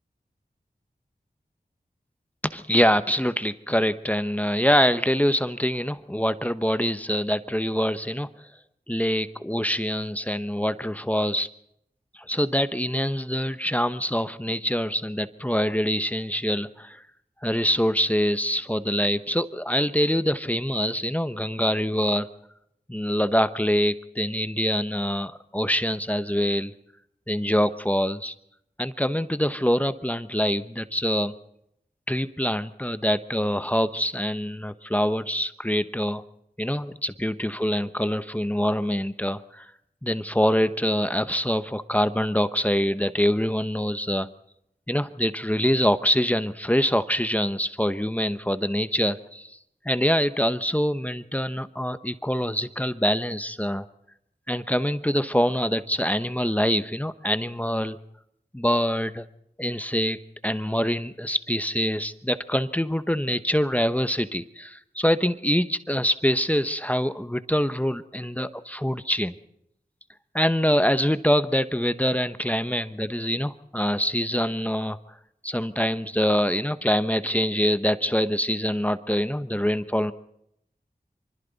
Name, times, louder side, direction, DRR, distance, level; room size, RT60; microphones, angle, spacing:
voice 1, 2.5-8.3 8.9-11.5 12.3-17.0 17.4-22.3 22.9-26.7 27.3-28.3 28.8-31.3 32.1-36.2 36.6-39.7 40.0-44.3 44.9-49.6 49.8-53.8 54.5-58.0 58.5-59.2 59.6-60.2 60.4-69.3 70.3-75.0 75.4-80.1, equal, 10° left, 11 dB, 0.9 m, -25 dB
26.0 x 25.0 x 4.1 m, 0.75 s
wide cardioid pair, 65°, 16 cm